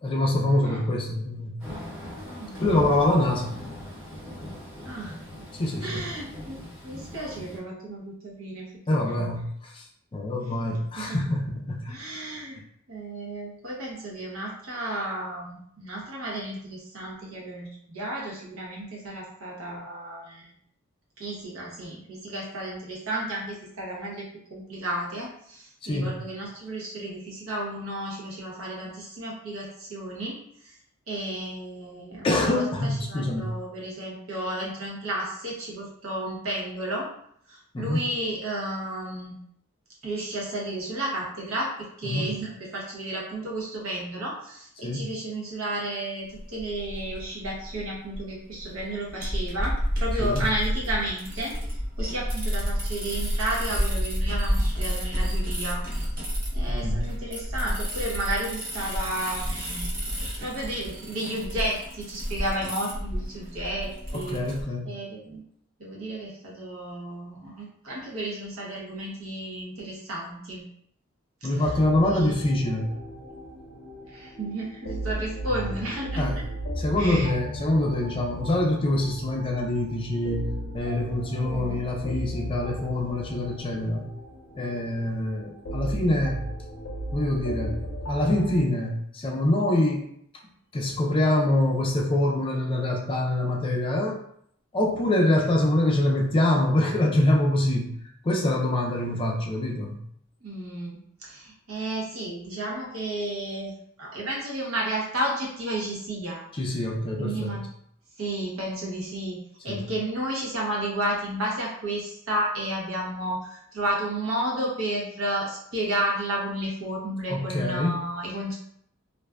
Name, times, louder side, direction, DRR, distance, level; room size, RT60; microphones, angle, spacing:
voice 1, 0.0-1.6 2.6-3.6 5.5-6.0 8.9-9.8 10.1-12.0 25.8-26.1 32.2-33.6 37.7-38.0 42.0-42.4 44.8-45.1 50.2-50.5 56.7-57.1 64.1-64.9 71.4-73.0 76.2-76.4 76.8-84.1 84.6-86.4 87.1-90.1 90.7-94.2 94.7-98.0 98.2-100.0 106.6-107.6 109.7-109.9 117.3-118.0, left 1 dB, 25° left, 0 dB, 0.4 m, -25 dB
Thunder / Rain, 1.6-7.6, left 1 dB, 10° right, 0.9 m, -39 dB
voice 2, 2.2-2.9 4.8-5.2 5.8-6.6 6.8-9.3 11.0-11.2 11.9-12.6 12.9-20.5 21.2-30.4 30.6-30.8 31.1-37.1 37.5-39.4 40.0-55.8 56.5-60.0 60.4-64.4 64.8-65.4 65.8-70.6 71.4-71.6 72.0-72.4 74.1-76.2 77.0-77.3 81.5-81.8 100.4-103.7 104.0-106.9 107.2-107.6 108.2-118.5, right 1 dB, 80° right, -3 dB, 0.8 m, -32 dB
sound 1, 46.3-64.6, equal, 45° right, 0.7 m, -30 dB
sound 2, 71.6-88.6, equal, 75° left, 0.5 m, -35 dB
2.5 x 2.3 x 2.2 m, 0.67 s
head